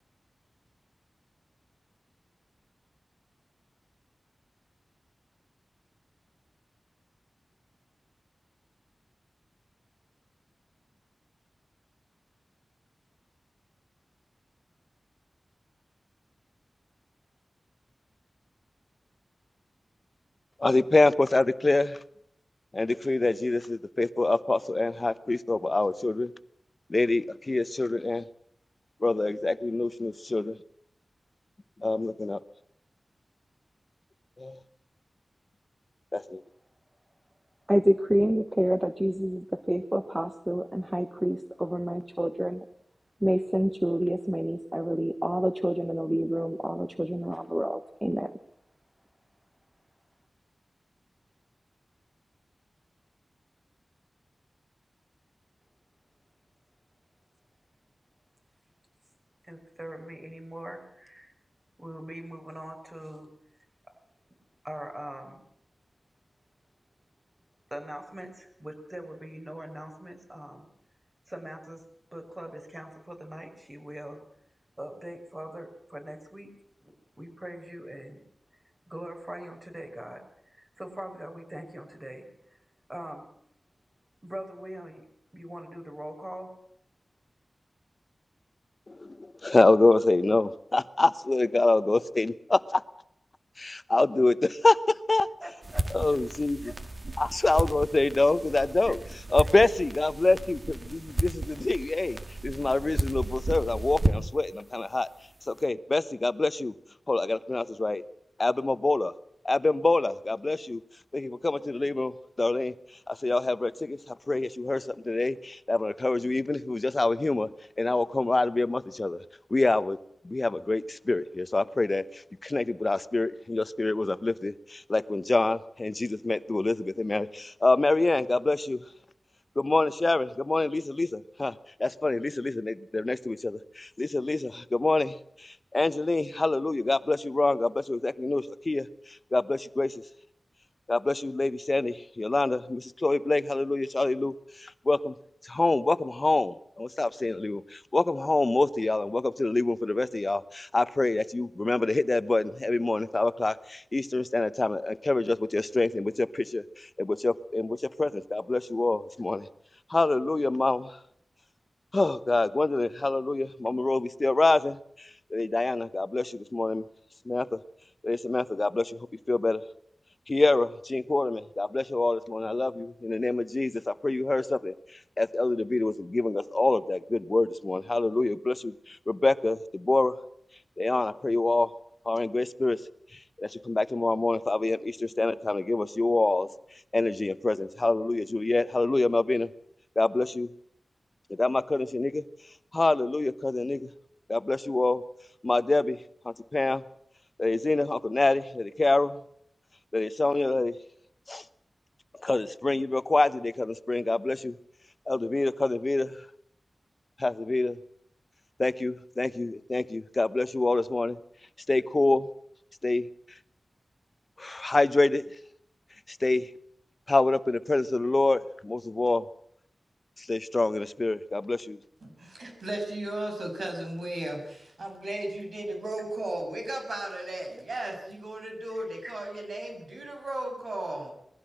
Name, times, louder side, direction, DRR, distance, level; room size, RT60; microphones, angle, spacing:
voice 1, 20.6-22.0 22.7-26.3 26.9-28.2 29.0-30.6 31.8-32.4 34.4-34.6 36.1-36.4 88.9-92.8 93.6-95.3 95.9-96.7 97.2-105.1 105.5-106.7 107.1-108.0 108.4-109.1 109.4-110.8 111.1-112.7 113.1-117.5 117.8-119.2 119.5-120.0 120.2-128.8 129.6-139.9 140.9-145.1 145.4-159.5 159.9-161.0 161.9-166.8 167.2-167.6 168.0-169.6 170.3-180.2 180.8-181.7 182.0-182.8 183.4-186.5 186.9-189.5 190.0-190.5 191.3-192.2 192.7-193.9 194.3-195.0 195.4-196.0 196.2-196.8 197.4-199.2 199.9-200.7 201.3-201.4 202.1-204.5 205.1-206.2 207.2-207.8 208.6-211.2 211.7-212.3 212.8-213.1 214.4-215.3 216.1-216.5 217.1-219.2 220.2-221.8, left 2 dB, 45° left, 15 dB, 0.9 m, -26 dB
voice 2, 37.7-42.6 43.2-48.4, equal, 10° right, 10 dB, 1.2 m, -27 dB
voice 3, 59.4-61.3 61.8-63.3 63.8-64.0 64.6-65.4 67.7-70.7 71.3-71.9 72.1-74.2 74.8-76.5 76.8-76.9 77.2-78.2 78.5-82.6 82.9-83.3 84.2-85.0 85.3-86.5 95.4-95.9 96.6-96.7 98.9-99.0 99.3-99.5 229.0-229.2, right 1 dB, 25° right, 4 dB, 5.9 m, -42 dB
sound 1, 95.6-104.5, right 2 dB, 45° right, 2.2 m, -33 dB
voice 4, 222.0-231.1, right 1 dB, 80° right, 2 dB, 7.1 m, -35 dB
21.5 x 15.5 x 7.8 m, 0.70 s
wide cardioid pair, 55°, 0 cm